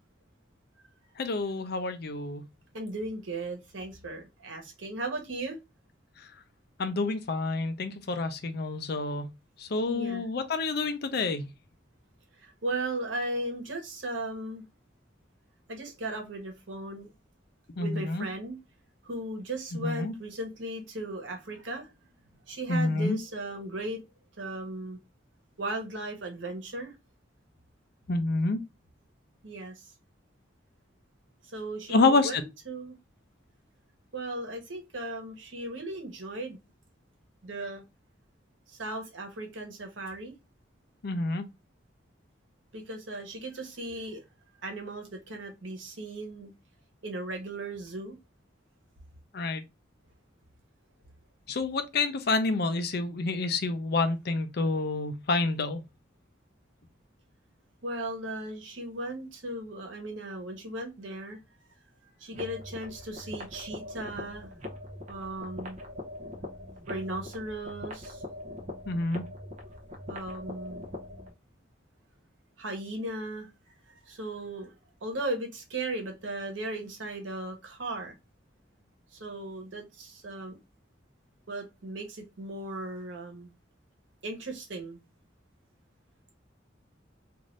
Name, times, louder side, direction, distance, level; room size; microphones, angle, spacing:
voice 1, 1.2-2.4 6.8-9.3 9.6-11.5 17.8-18.3 19.7-20.1 22.7-23.2 28.1-28.6 31.9-32.4 41.0-41.5 49.3-49.6 51.5-55.8 68.9-69.2, left 3 dB, 55° left, 0.5 m, -28 dB
voice 2, 2.7-5.6 9.9-10.3 12.4-14.6 15.7-17.1 17.8-18.6 19.0-21.9 22.5-24.0 24.4-25.0 25.6-26.9 29.4-29.9 31.5-32.9 34.1-36.6 37.4-37.8 38.7-40.4 42.7-44.2 44.6-46.5 47.0-48.2 57.8-61.4 62.2-64.5 65.1-65.8 66.9-68.2 70.1-70.9 72.6-73.5 74.0-74.7 75.0-78.1 79.1-80.6 81.5-83.5 84.2-85.0, right 1 dB, 85° right, 1.1 m, -37 dB
sound 1, 62.3-71.3, left 2 dB, 40° right, 0.7 m, -42 dB
2.6 x 2.6 x 3.1 m
head